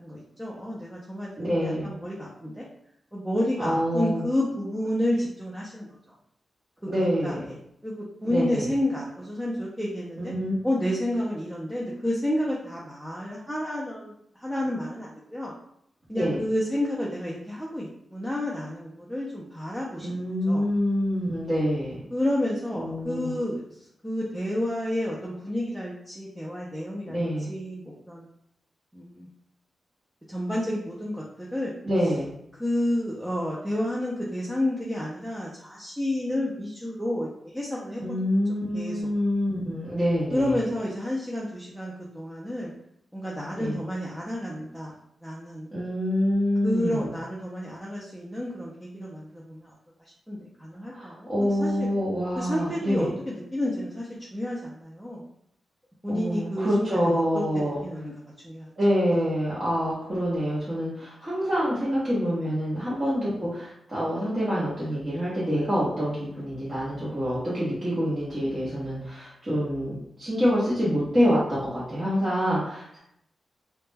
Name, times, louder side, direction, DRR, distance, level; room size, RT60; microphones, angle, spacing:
voice 1, 0.0-2.7 3.1-5.9 7.0-7.6 7.8-10.3 10.6-15.6 16.1-20.2 20.5-20.6 22.1-27.2 27.5-28.2 28.9-29.3 30.3-31.7 32.6-38.2 38.7-39.0 40.3-42.7 43.1-44.9 45.2-45.7 46.6-49.7 50.3-51.9 52.4-55.3 56.0-57.4 57.8-58.1 58.4-58.7, left 1 dB, 5° right, -5 dB, 0.4 m, -30 dB
voice 2, 1.4-1.9 3.6-4.3 6.9-7.5 8.3-8.7 10.1-10.6 16.1-16.4 20.0-22.0 22.8-23.4 27.1-27.5 31.8-32.3 38.0-40.5 43.6-43.8 45.7-47.1 50.8-53.1 56.1-57.8 58.8-73.0, equal, 30° right, -10 dB, 0.8 m, -26 dB
2.1 x 2.1 x 3.2 m, 0.74 s
wide cardioid pair, 115°, 0 cm